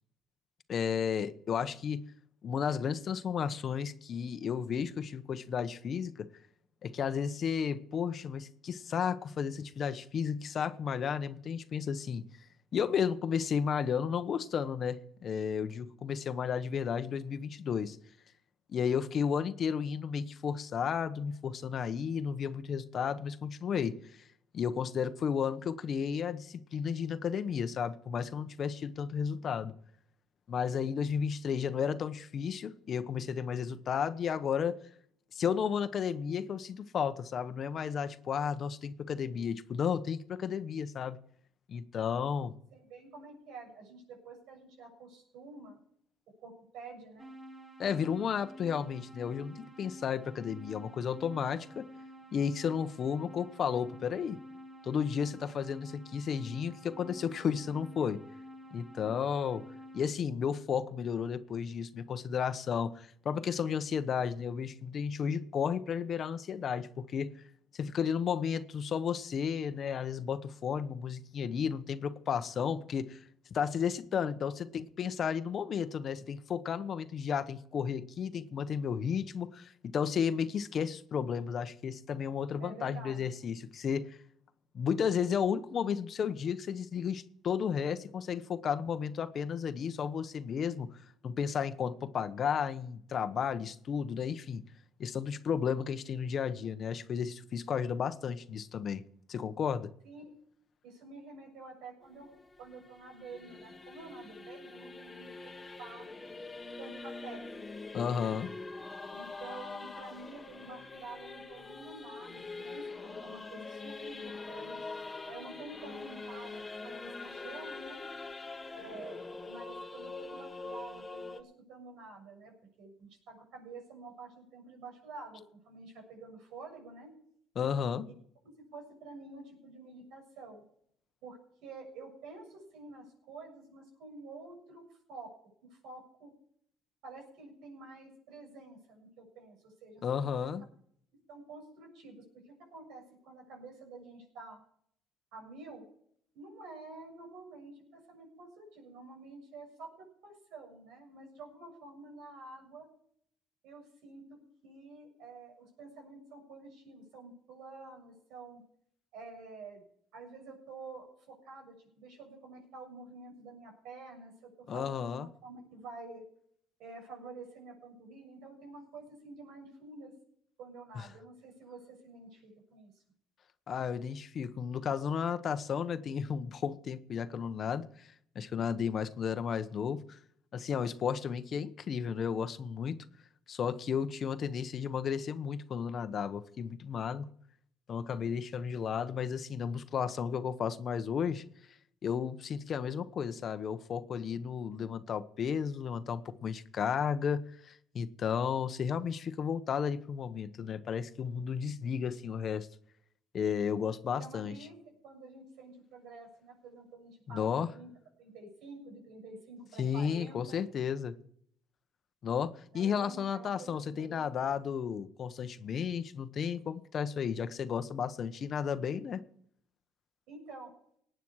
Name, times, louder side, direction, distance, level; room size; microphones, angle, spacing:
voice 1, 0.7-2.0 2.4-6.3 6.8-12.2 12.7-18.0 18.7-24.0 24.5-29.7 30.5-34.8 35.3-41.2 41.7-42.5 47.8-51.9 52.3-54.4 54.8-58.2 58.7-59.6 59.9-67.3 67.7-73.2 73.5-84.2 84.7-94.6 95.0-99.0 99.3-99.9 107.9-108.5 127.5-128.1 140.0-140.6 164.7-165.3 171.0-171.1 173.7-178.1 178.3-180.2 180.5-183.0 183.5-187.3 187.9-191.4 192.0-202.7 203.3-204.5 207.3-207.7 209.8-211.2 212.2-219.2, left 7 dB, 45° left, 1.1 m, -33 dB
voice 2, 42.7-45.8 46.4-47.3 82.6-83.3 100.0-100.3 100.8-105.4 105.8-106.1 106.8-107.6 108.1-108.4 109.1-114.9 115.3-118.0 118.7-119.2 119.5-127.1 128.1-128.2 128.6-130.6 131.2-135.3 135.7-136.3 137.0-140.5 141.3-144.6 145.3-145.8 146.3-152.9 153.6-154.4 154.6-158.6 159.1-159.8 160.1-166.2 166.8-170.1 170.6-172.9 204.1-207.9 208.2-210.6 212.7-214.5 220.3-220.7, right 3 dB, 80° right, 7.0 m, -49 dB
sound 1, 47.2-60.1, equal, 5° right, 4.6 m, -50 dB
Singing / Musical instrument, 102.0-121.4, left 3 dB, 20° left, 1.4 m, -44 dB
19.0 x 9.3 x 4.8 m
cardioid pair, 110°, 0 cm